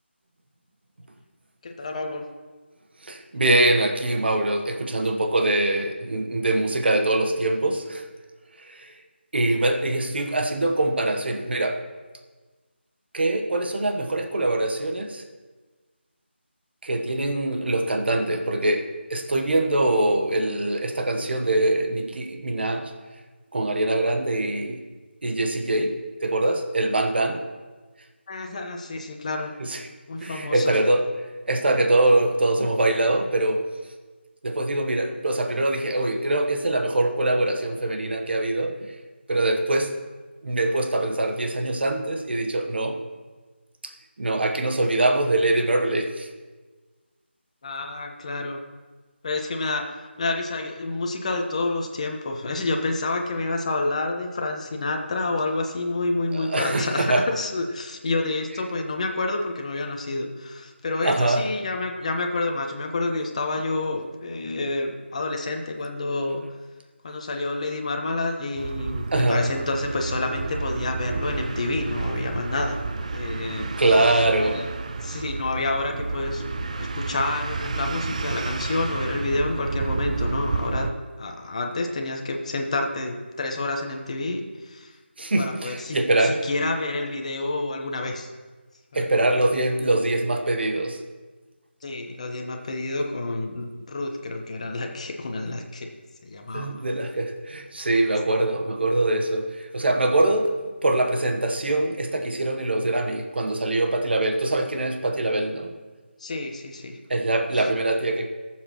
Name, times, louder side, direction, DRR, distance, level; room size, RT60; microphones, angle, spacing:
voice 1, 1.6-2.2 9.5-9.6 28.3-29.5 30.1-30.8 47.6-48.6 49.2-66.4 67.0-72.8 73.0-73.8 74.4-74.7 75.0-80.9 81.2-85.0 85.4-88.3 88.9-89.1 91.8-95.9 96.2-96.7 106.2-107.0 107.5-107.7, left 2 dB, 35° left, 3 dB, 1.2 m, -29 dB
voice 2, 3.0-8.1 8.6-8.9 9.3-11.8 13.1-15.2 16.8-22.9 23.5-24.8 25.2-25.9 26.2-27.4 29.6-29.8 30.2-31.0 31.5-33.6 34.4-38.9 39.3-40.0 40.4-43.0 44.2-46.3 56.3-57.2 61.0-61.5 69.1-69.4 73.8-74.7 85.2-86.4 88.9-91.0 96.5-100.5 100.8-105.7 107.1-108.3, right 2 dB, 60° right, 4 dB, 1.2 m, -23 dB
sound 1, 68.6-80.9, right 3 dB, 35° right, 0.4 m, -30 dB
20.5 x 7.6 x 3.1 m, 1.3 s
figure-of-eight pair, 165°, 6 cm